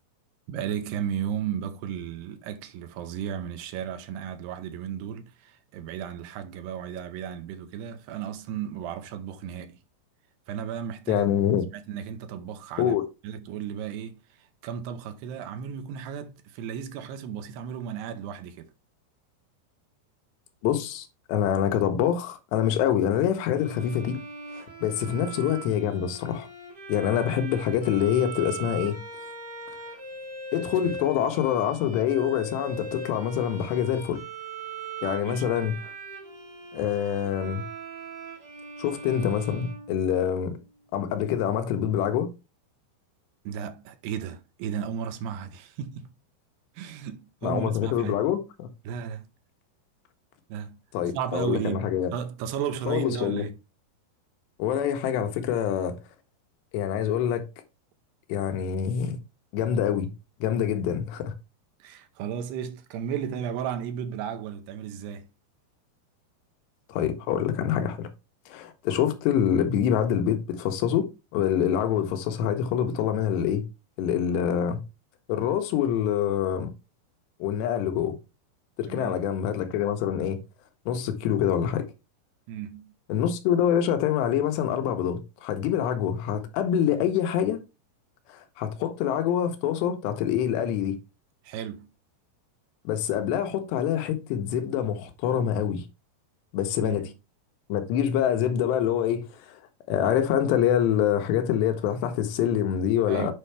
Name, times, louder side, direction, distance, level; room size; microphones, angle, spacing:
voice 1, 0.5-9.8 10.5-11.3 11.7-13.0 13.2-18.7 30.8-30.9 35.3-35.4 43.4-46.1 46.8-48.3 48.8-49.3 50.5-50.8 51.1-53.6 61.8-65.3 78.9-79.2 82.5-82.9 91.4-91.9 96.8-97.1 103.1-103.3, right 8 dB, 85° right, 2.9 m, -34 dB
voice 2, 11.1-11.6 12.8-13.0 20.6-24.2 24.5-26.5 26.9-29.0 30.5-34.2 35.0-35.9 36.7-37.6 38.8-40.5 40.9-42.3 47.4-48.7 50.9-52.1 52.9-53.4 54.6-56.0 56.7-57.5 58.3-59.2 59.5-60.1 60.4-61.3 66.9-68.1 68.5-71.1 71.3-73.6 74.0-74.8 75.3-76.7 77.4-78.2 78.8-80.4 80.9-81.9 83.1-87.6 88.3-91.0 92.8-95.9 96.5-97.1 97.7-99.6 99.9-103.3, left 9 dB, 85° left, 3.2 m, -25 dB
Bowed string instrument, 23.6-40.5, right 3 dB, 25° right, 2.7 m, -40 dB
8.2 x 5.6 x 3.3 m
omnidirectional pair, 4.9 m